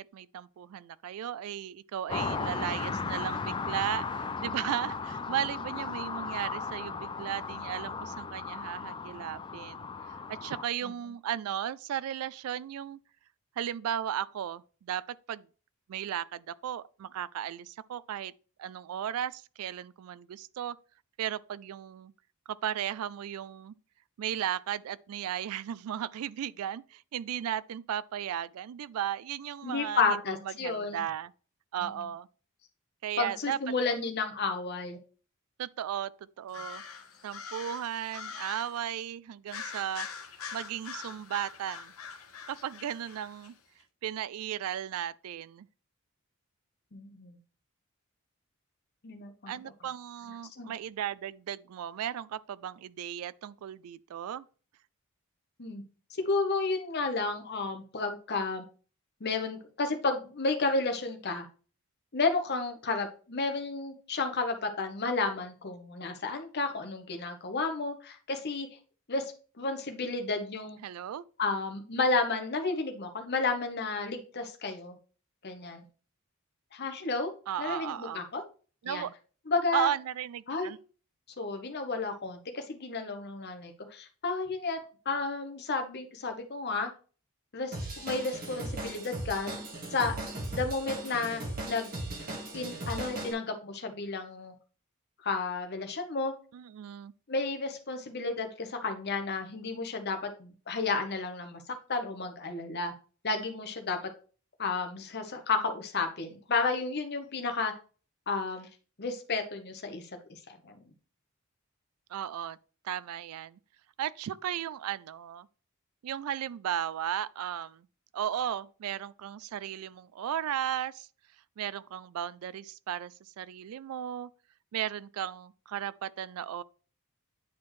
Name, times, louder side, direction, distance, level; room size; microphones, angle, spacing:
voice 1, 0.0-9.9 10.3-13.0 13.6-15.4 15.9-18.3 18.6-20.8 21.2-22.1 22.6-23.7 24.2-30.2 30.5-31.3 31.7-32.3 33.0-33.6 33.9-34.1 35.6-36.1 36.4-36.8 37.2-40.1 40.5-41.9 42.5-43.5 44.0-45.7 49.5-54.4 70.8-71.2 77.5-78.2 78.8-79.1 79.7-80.8 96.5-97.1 112.1-112.6 112.8-113.6 114.0-115.5 116.0-117.9 118.1-121.1 121.6-124.3 124.7-126.6, right 10 dB, 75° right, 0.3 m, -35 dB
sound 1, 2.1-10.6, left 4 dB, 20° left, 0.3 m, -36 dB
voice 2, 29.6-31.0 33.2-35.0 46.9-47.4 49.0-49.6 50.5-50.7 55.6-55.8 56.2-58.6 59.2-61.5 62.1-68.7 69.1-70.8 71.4-75.0 75.4-75.8 76.7-77.3 77.6-78.4 78.9-79.1 79.5-79.9 80.5-80.7 81.4-84.8 85.0-86.9 87.5-89.6 89.9-90.2 90.5-91.4 91.7-91.9 92.5-94.5 95.2-96.3 97.3-102.9 103.2-104.0 104.6-107.7 108.3-108.7 109.0-110.1 110.6-110.8, left 3 dB, 50° left, 1.0 m, -32 dB
sound 2, 36.5-38.8 39.5-43.5, left 6 dB, 70° left, 1.0 m, -43 dB
Drum kit / Drum, 87.7-93.3, right 1 dB, 40° right, 1.8 m, -38 dB
9.4 x 4.3 x 3.1 m
head